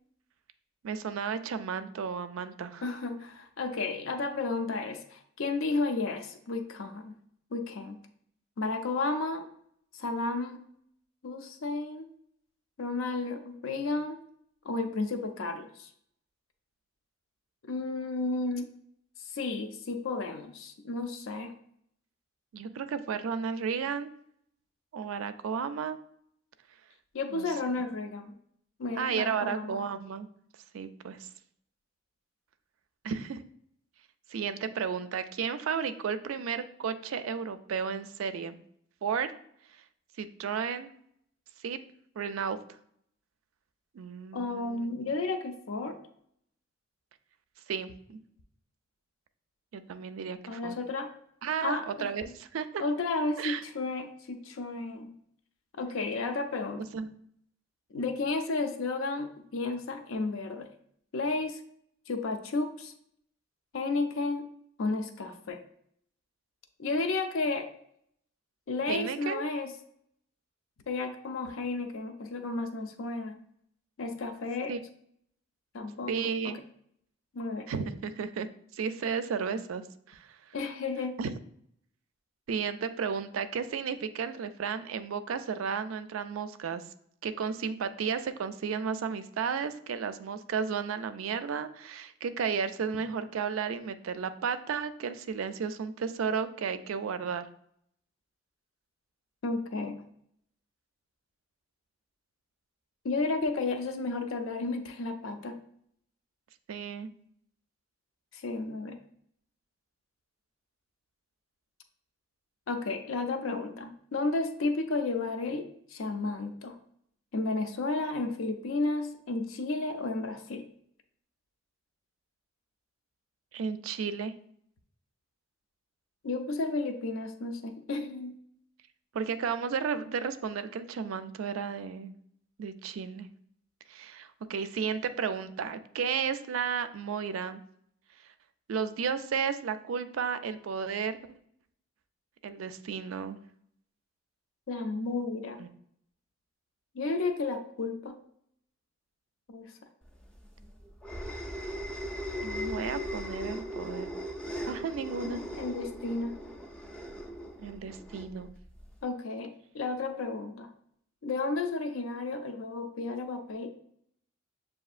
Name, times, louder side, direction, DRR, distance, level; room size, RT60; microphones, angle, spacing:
voice 1, 0.8-2.8 22.5-24.1 24.9-26.0 27.3-27.5 29.0-30.3 30.7-31.3 33.0-33.4 34.3-38.6 39.0-39.3 40.2-40.9 41.6-41.8 42.2-42.6 43.9-45.1 47.7-48.2 49.7-50.8 51.4-52.8 53.4-53.6 56.9-57.1 68.9-69.4 74.7-74.8 76.1-76.6 77.7-78.5 78.7-80.5 81.2-81.3 82.5-86.8 87.2-97.5 106.7-107.1 123.5-124.3 129.1-132.1 132.6-133.3 133.9-137.6 138.7-141.4 142.4-143.4 145.6-145.7 152.4-154.1 154.7-155.4 157.6-158.5, right 6 dB, 90° right, 10 dB, 0.4 m, -33 dB
voice 2, 2.8-7.1 7.5-8.0 8.6-9.4 9.9-10.6 11.2-12.1 12.8-14.2 14.6-15.9 17.6-18.7 19.3-21.5 27.1-28.3 28.8-29.8 44.3-46.0 50.5-51.1 51.6-52.1 52.8-55.1 55.8-56.8 57.9-60.7 61.1-61.6 62.1-62.9 63.7-64.5 64.8-65.6 66.8-67.7 68.7-69.7 70.9-73.4 74.0-74.7 75.7-76.1 77.3-77.7 80.5-81.2 99.4-100.0 103.0-105.6 108.3-109.0 112.7-116.7 117.3-120.6 126.2-128.4 144.7-145.6 146.9-148.2 149.5-149.7 155.2-156.3 159.0-160.7 161.2-163.7, left 3 dB, 90° left, 7 dB, 0.5 m, -32 dB
sound 1, 150.2-159.0, equal, 5° left, 0.4 m, -38 dB
7.3 x 2.6 x 2.4 m, 0.68 s
head